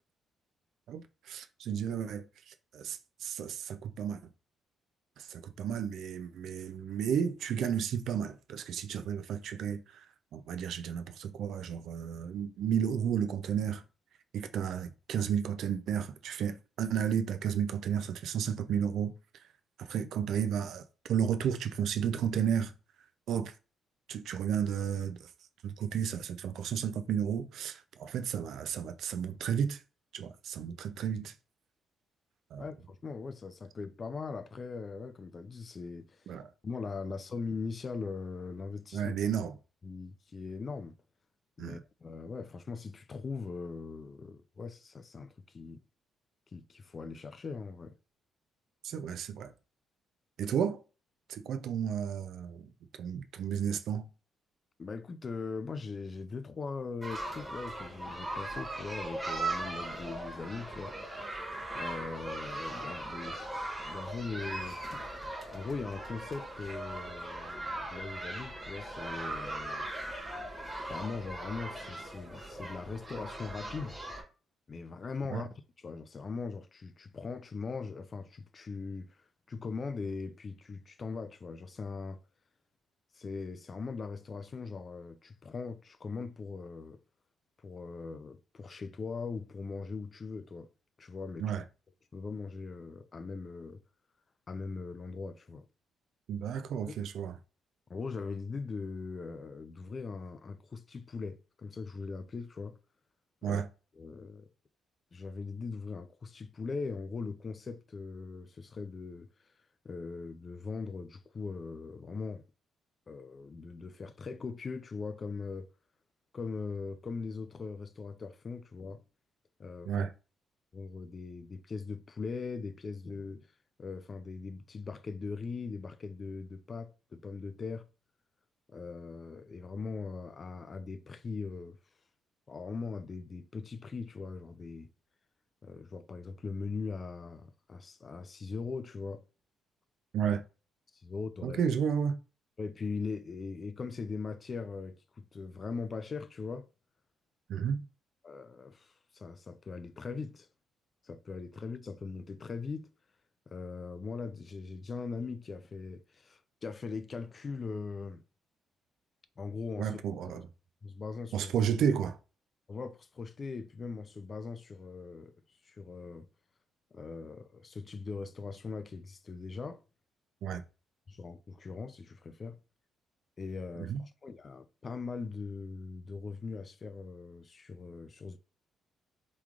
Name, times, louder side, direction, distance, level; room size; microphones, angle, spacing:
voice 1, 0.9-4.2 5.2-10.1 10.3-13.8 14.3-19.4 19.8-22.7 23.3-23.5 24.1-25.3 25.6-29.8 30.1-31.3 32.5-32.7 36.3-36.5 38.9-39.5 41.6-41.8 48.8-49.5 50.4-50.8 51.3-52.7 53.0-54.1 75.3-75.5 91.4-91.6 96.3-97.4 103.4-103.7 119.9-120.1 140.1-140.4 141.4-142.2 147.5-147.9 159.8-160.5 161.3-162.2 170.4-170.6 173.7-174.0, right 8 dB, 75° right, 0.3 m, -32 dB
voice 2, 32.6-36.2 36.6-39.1 39.8-41.0 41.6-45.8 46.5-47.9 54.8-61.0 61.7-63.5 63.8-65.0 65.5-69.9 70.9-74.0 74.7-79.2 79.5-82.2 83.1-87.0 87.6-90.7 91.0-91.4 92.1-93.8 94.5-95.7 96.9-97.0 97.9-102.8 103.4-103.6 104.0-104.5 105.1-109.3 109.8-112.4 113.1-115.7 116.3-119.0 119.6-120.1 120.7-123.5 123.8-127.9 128.7-131.8 132.5-134.9 135.6-139.2 141.0-141.6 142.6-146.7 148.2-150.5 151.0-152.9 153.5-158.2 159.4-160.0 160.8-161.5 162.7-165.3 165.7-166.3 166.9-169.8 171.1-172.6 173.4-178.4, left 4 dB, 40° left, 0.3 m, -40 dB
sound 1, 57.0-74.2, right 2 dB, 10° right, 1.2 m, -39 dB
3.5 x 3.1 x 2.4 m
cardioid pair, 90°, 0 cm